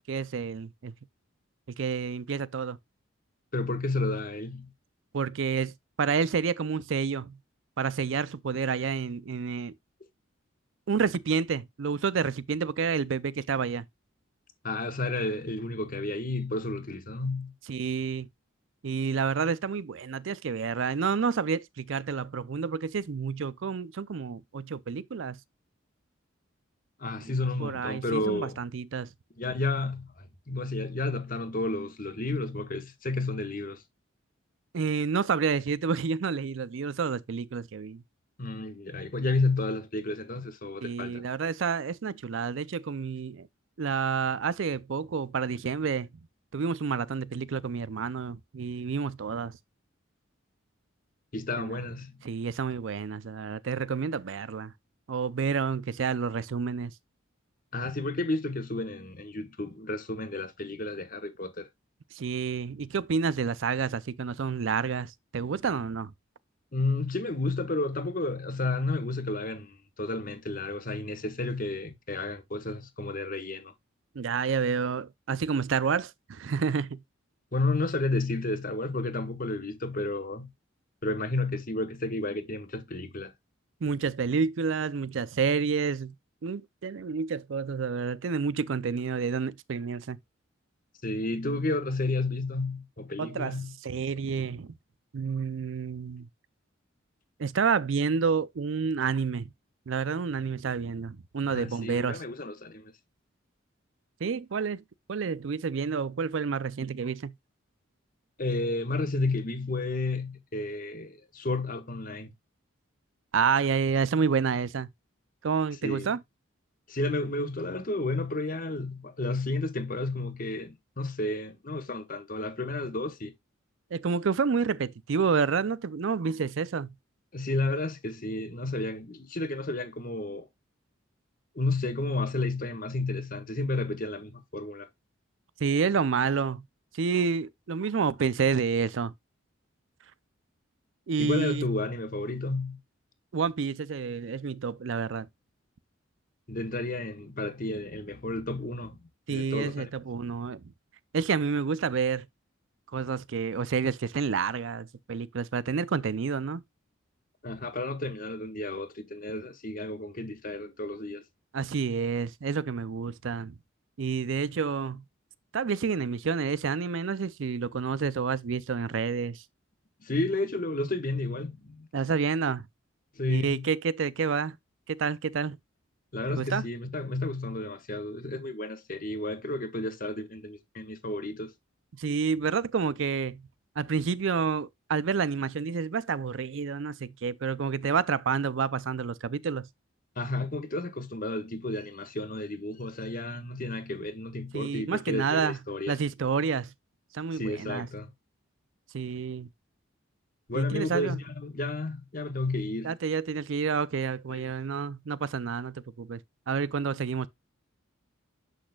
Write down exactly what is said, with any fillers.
que es el, el, el que empieza todo, ¿Pero por qué se lo da a él? porque es, para él sería como un sello para sellar su poder allá en, en eh, un recipiente. Lo usó de recipiente porque era el bebé que estaba allá. Ah, o sea, era el, el único que había ahí y por eso lo utilizó. Sí, y la verdad está muy buena, tienes que verla. No, no sabría explicártelo a profundo porque sí es mucho, com- son como ocho películas Ah, sí, son un por montón, ahí, sí, son pero bastantitas. ya, ya, ¿cómo se llama? Ya adaptaron todos los, los libros, porque sé que son de libros. Eh, no sabría decirte porque yo no leí los libros, solo las películas que vi. Mm, ya, igual ya viste todas las películas entonces, o te Y la faltan. verdad esa es una chulada. De hecho, con mi, la, hace poco, para diciembre, tuvimos un maratón de película con mi hermano y vimos todas. Y estaban buenas. Sí, está muy buena, o sea, te recomiendo verla. O ver aunque sea los resúmenes. Ah, sí, porque he visto que suben en, en YouTube resumen de las películas de Harry Potter. Sí, ¿y qué opinas de las sagas así que no son largas? ¿Te gustan o no? Mm, sí me gusta, pero tampoco, o sea, no me gusta que lo hagan totalmente largo, o sea, innecesario que, que hagan cosas como de relleno. Ya, ya veo. Así como Star Wars. Bueno, no sabría decirte de Star Wars porque tampoco lo he visto, pero, pero imagino que sí, porque sé que igual que tiene muchas películas. Muchas películas, muchas series. mm, Tiene muchas cosas, la verdad. Tiene mucho contenido de donde exprimirse. Sí, ¿tú qué otra serie has visto? ¿O Otra película? serie. mm, Estaba viendo un anime. La verdad, un anime estaba viendo. Uno de Ah, sí, igual me bomberos. gustan los animes. ¿Sí? ¿Cuál es, cuál estuviste viendo? ¿O cuál fue el más reciente que viste? Eh, más reciente que vi fue eh, Sword Art Online. Ah, ya, ya, ya, está muy buena esa. ¿Cómo te Sí, gustó? sí, me, me gustó, la verdad, estuvo bueno, pero ya l- las siguientes temporadas como que, no sé, no me gustaron tanto. Las primeras dos sí. Eh, como que fue muy repetitivo, ¿verdad? No te, no viste eso. Sí, la verdad es que sí, no sabían, siento que no sabían cómo, no sé, cómo hacer la historia más interesante. Siempre repetían la misma fórmula. Sí, es lo malo. Sí, lo mismo pensé de eso. ¿Y cuál era Y tu anime favorito? One Piece ese es mi top, la verdad. Entraría en, para ti el, el mejor, el top uno de Sí, todos los es el top animes. uno. Es que a mí me gusta ver cosas que, o series que estén largas, películas, para tener contenido, ¿no? Ajá, para no terminar de un día a otro y tener así algo con que distraer todos los días. Así es, es lo que me gusta. Y de hecho, todavía sigue en emisión ese anime, no sé si lo conoces o has visto en redes. Sí, de hecho lo, lo estoy viendo igual. ¿La estás viendo? Sí, ¿Y qué, qué te, qué va? ¿Qué tal? ¿Qué tal? la ¿Te verdad es que gusta? sí, me está, me está gustando demasiado. Es, es muy buena serie, igual creo que podría estar de- en, de mis, en mis favoritos. Sí, ¿verdad? Como que al principio, al ver la animación, dices, va a estar aburrido, no sé qué, pero como que te va atrapando, va pasando los capítulos. Ajá, como que te vas acostumbrado al tipo de animación o de dibujo, o sea, ya no tiene nada que ver, no te importa Sí, y más que prefieres ver la nada, las historia. historias están muy Sí, buenas. exacto. Sí. ¿Y Bueno, amigo, tienes pues algo? ya, ya, ya me tengo que ir. Ya te, ya tienes que ir, ah, ok, ah, compañero, no, no pasa nada, no te preocupes. A ver cuándo seguimos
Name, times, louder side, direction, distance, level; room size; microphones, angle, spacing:
voice 1, 0.1-0.9 1.8-2.8 5.1-7.4 7.8-9.7 10.9-13.8 17.7-18.3 18.8-25.4 27.6-29.1 34.7-38.0 40.8-43.5 43.8-46.1 46.5-49.5 51.6-51.8 52.2-54.7 55.1-56.9 62.1-66.1 74.2-77.0 83.8-86.1 86.4-90.2 93.2-93.5 93.8-94.7 95.1-96.3 97.4-99.5 99.9-102.2 104.2-104.8 105.1-107.3 113.3-114.9 115.4-116.2 123.9-126.9 135.6-136.6 136.9-139.1 141.1-141.7 143.3-145.3 149.3-150.6 151.1-152.3 152.9-156.6 161.5-163.6 164.0-165.0 165.5-169.4 171.9-172.7 173.3-174.6 174.9-175.6 176.4-176.6 181.9-183.4 183.8-189.7 194.5-195.6 195.9-196.7 197.1-197.9 198.9-199.5 200.5-201.2 202.8-206.2 206.5-207.3, right 6 dB, 70° right, 0.5 m, -29 dB
voice 2, 3.5-4.7 14.6-17.5 27.0-28.6 29.4-33.8 38.4-41.2 51.3-52.1 57.7-61.7 66.7-73.7 77.5-80.5 81.0-83.3 91.0-93.7 101.5-102.9 108.4-112.3 115.8-116.1 116.9-123.3 127.3-130.5 131.5-134.9 141.2-142.8 146.5-149.9 157.4-161.2 170.0-171.9 173.1-173.7 176.1-181.5 190.2-196.0 197.3-198.1 200.5-202.9 204.3-204.5, left 2 dB, 45° left, 1.3 m, -32 dB
8.1 x 6.2 x 2.3 m
head